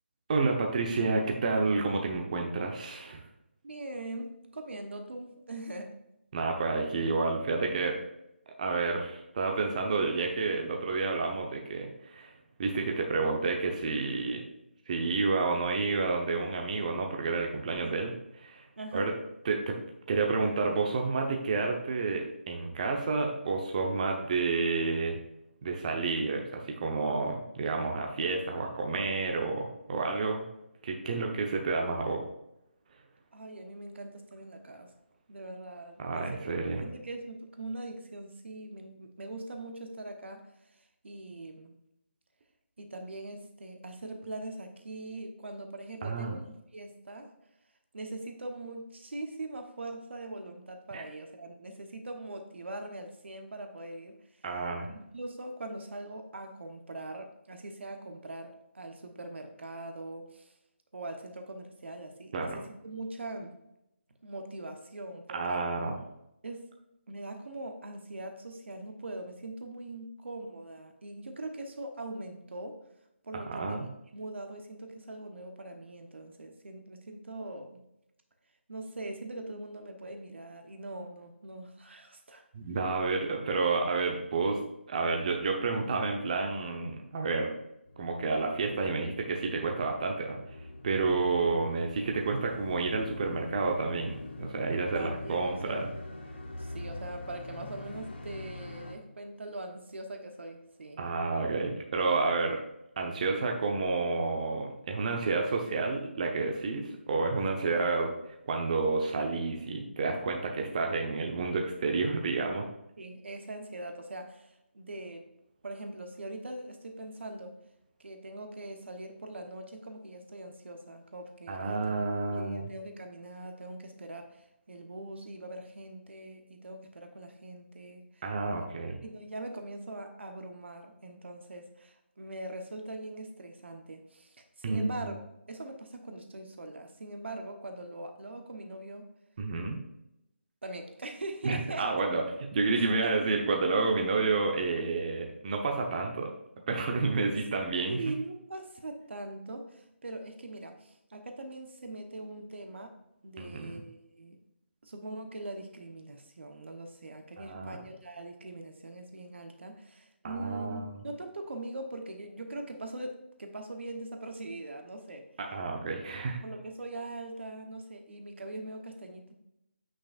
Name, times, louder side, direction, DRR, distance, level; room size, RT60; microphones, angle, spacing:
voice 1, 0.3-3.2 6.3-8.0 8.6-12.3 12.6-14.4 14.9-18.1 18.4-18.7 18.9-19.1 19.4-19.8 20.1-25.2 25.6-30.4 30.8-32.2 36.0-36.8 46.0-46.4 50.9-51.0 54.4-54.9 62.3-62.6 65.3-66.0 73.3-73.9 82.5-84.6 84.9-87.6 88.0-95.9 101.0-102.6 103.0-112.7 121.5-122.6 128.2-129.0 134.6-135.1 139.4-139.8 141.4-142.2 142.5-146.3 146.7-148.0 153.4-153.8 157.4-157.8 160.2-160.9 165.4-166.4, right 3 dB, 35° right, 1 dB, 0.9 m, -30 dB
voice 2, 3.6-5.9 17.8-18.0 18.8-19.1 33.3-34.9 35.3-41.7 42.8-47.3 47.9-54.2 54.9-60.5 60.9-63.6 64.2-65.6 66.4-66.7 67.1-72.8 73.2-73.9 74.1-77.8 78.7-82.4 94.9-95.9 96.6-101.0 113.0-115.3 115.6-117.5 118.0-121.9 122.3-128.2 129.0-139.1 140.6-141.9 142.8-143.3 147.3-147.4 147.9-152.9 153.2-154.4 154.8-165.3 166.4-169.3, right 2 dB, 65° right, 5 dB, 1.1 m, -42 dB
Eerie Dark Drone Soundscape, 87.9-98.9, left 2 dB, 55° left, 1.3 m, -43 dB
8.5 x 6.2 x 2.5 m, 0.83 s
figure-of-eight pair, 155°, 7 cm